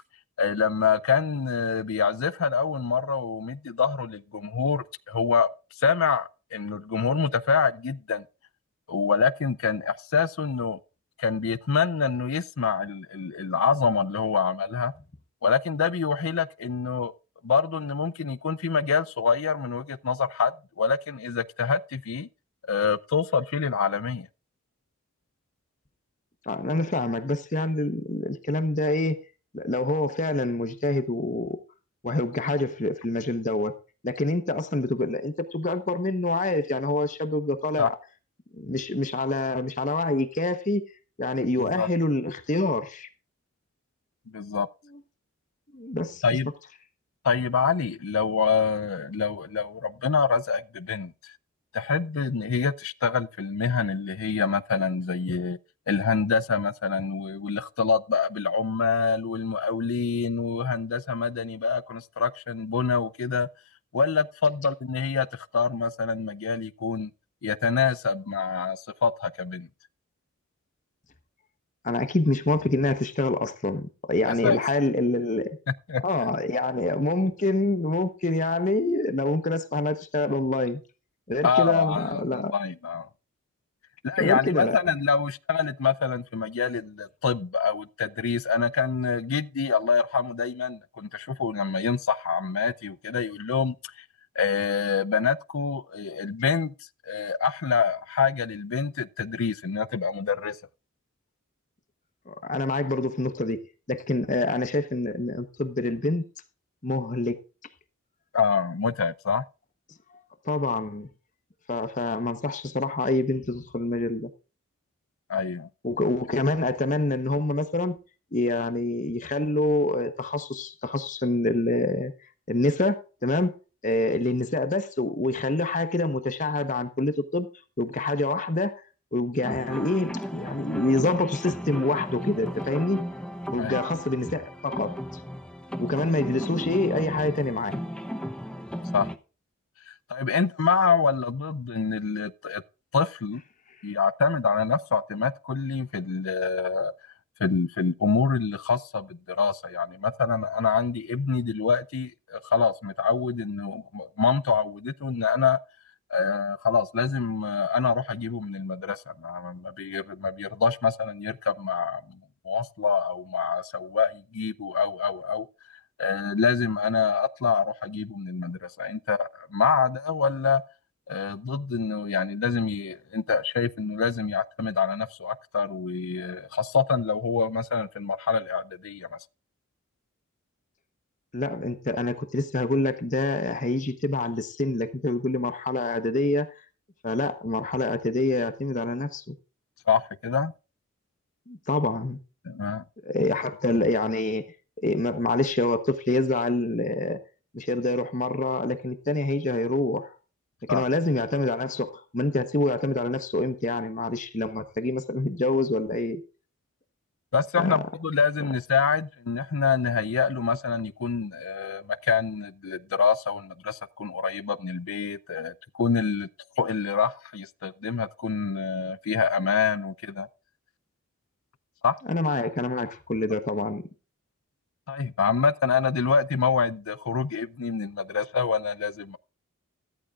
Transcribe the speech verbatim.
آه، لما كان آه، بيعزفها لأول مرة ومدي ظهره للجمهور، هو سامع إنه الجمهور متفاعل جدا، ولكن كان إحساسه إنه كان بيتمنى إنه يسمع ال- ال- العظمة اللي هو عملها. ولكن ده بيوحي لك إنه برضه إن ممكن يكون في مجال صغير من وجهة نظر حد، ولكن إذا اجتهدت فيه آه، بتوصل فيه للعالمية. آه، أنا فاهمك، بس يعني ال- الكلام ده إيه لو هو فعلا مجتهد و... وهيبقى حاجة في في المجال دوت، لكن أنت أصلا بتبقى لا، أنت بتبقى أكبر منه وعارف، يعني هو الشاب بيبقى صح، طالع مش مش على مش على وعي كافي يعني بالظبط يؤهله للاختيار، بالظبط. بس مش طيب أكتر. طيب علي، لو لو لو ربنا رزقك ببنت تحب إن هي تشتغل في المهن اللي هي مثلا زي الهندسة مثلا، و- والاختلاط بقى بالعمال والمقاولين وهندسة مدني بقى كونستراكشن بنا وكده، ولا تفضل إن هي تختار مثلا مجال يكون يتناسب مع صفاتها كبنت؟ أنا أكيد مش موافق إنها تشتغل أصلا، يعني أساسي. الحال ال... ال- آه يعني ممكن ممكن يعني لو ممكن أسمح إنها تشتغل أونلاين، غير كده اه ما... لا، اونلاين اه. لا غير يعني كده لا. مثلا لو اشتغلت مثلا في مجال الطب او التدريس، انا كان جدي الله يرحمه دايما كنت اشوفه لما ينصح عماتي وكده يقول لهم آه، بناتكو، آه، البنت آه، احلى حاجه للبنت التدريس، انها تبقى مدرسه. انا معاك برضو في النقطه دي، لكن آه، انا شايف ان إن الطب للبنت مهلك اه متعب صح. طبعا. ف- فما انصحش صراحه اي بنت تدخل المجال ده. ايوه وك- وكمان اتمنى ان هم مثلا يعني يخلوا آه، تخصص تخصص ال- ال- النساء تمام، آه، للنساء بس، ويخلوا حاجه كده متشعبه عن كليه الطب، ويبقى حاجه واحده، ويبقى يعني ايه، يعني يظبطوا سيستم وحده كده، انت فاهمني، ويبقى ايوه خاص بالنساء فقط، وكمان ما يدرسوش ايه اي حاجه تاني معاه. صح. طيب انت مع ولا ضد ان الط- الطفل يعتمد على نفسه اعتماد كلي في ال في ال في الامور اللي خاصه بالدراسه؟ يعني مثلا انا عندي ابني دلوقتي خلاص متعود انه مامته عودته ان انا آه خلاص لازم آه، انا اروح اجيبه من المدرسه، ما ما بير- ما بيرضاش مثلا يركب مع مواصله او مع سواق يجيبه او او او آه لازم انا اطلع اروح اجيبه من المدرسه. انت مع ده ولا آه ضد انه يعني لازم ي... انت شايف انه لازم يعتمد على نفسه اكتر، وخاصه لو هو مثلا في المرحله الاعداديه مثلا؟ لا انت، انا كنت لسه هقول لك ده هيجي تبعا للسن، لكن انت بتقول لي مرحله اعداديه، فلا، مرحله اعداديه يعتمد على نفسه صح كده؟ طبعا. تمام. إيه، حتى ال- يعني إيه، ما- معلش، هو الطفل يزعل آه، مش هيرضى يروح مرة، لكن التاني هيجي هيروح، لكن هو صح لازم يعتمد على نفسه. ما انت هتسيبه يعتمد على نفسه امتى يعني؟ معلش، لما تلاقيه مثلا متجوز ولا ايه؟ بس احنا ف- برضه لازم نساعد في ان احنا نهيئ له مثلا يكون آه، مكان للدراسة، والمدرسة تكون قريبة من البيت، آه، تكون الطرق اللي راح يستخدمها تكون آه، فيها امان وكده. صح؟ انا معاك انا معاك في كل ده طبعا. طيب عامة انا دلوقتي موعد خروج ابني من المدرسة وانا لازم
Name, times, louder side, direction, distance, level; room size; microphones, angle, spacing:
voice 1, 0.4-5.5 5.8-8.2 8.9-10.8 11.2-14.9 15.4-17.1 17.4-22.3 22.7-24.3 37.8-37.9 41.6-41.9 44.3-44.7 46.2-46.5 47.2-51.1 51.7-55.6 55.9-63.5 63.9-65.3 65.5-67.1 67.4-69.7 74.3-74.6 75.9-76.0 81.4-83.1 84.0-93.7 94.4-96.7 97.1-100.6 108.3-109.4 115.3-115.7 133.6-133.8 138.9-139.1 139.9-142.6 142.9-143.4 143.8-146.9 147.4-155.6 156.1-162.2 162.4-165.5 166.0-170.6 171.1-179.1 189.9-190.5 192.4-192.8 200.7-200.8 207.3-216.3 216.6-220.3 221.8-222.0 224.9-229.2, left 6 dB, 85° left, 0.5 m, -26 dB
voice 2, 26.5-29.2 29.5-31.6 32.0-33.7 34.0-38.0 38.6-40.8 41.2-43.1 45.7-46.2 71.8-75.6 76.0-80.8 81.3-82.5 84.2-84.7 102.3-103.6 103.9-106.2 106.8-107.3 110.1-110.2 110.4-111.1 111.7-114.3 115.8-118.0 118.3-122.1 122.5-123.5 123.8-127.5 127.8-128.8 129.1-133.0 133.5-135.2 135.8-137.8 181.3-186.5 187.0-189.3 191.5-192.2 193.0-194.5 194.8-197.2 197.5-200.1 200.7-206.2 207.6-207.7 222.1-223.8, left 2 dB, 35° left, 1.0 m, -26 dB
sound 1, 129.4-139.2, equal, 5° left, 0.7 m, -35 dB
14.0 x 13.5 x 2.4 m
head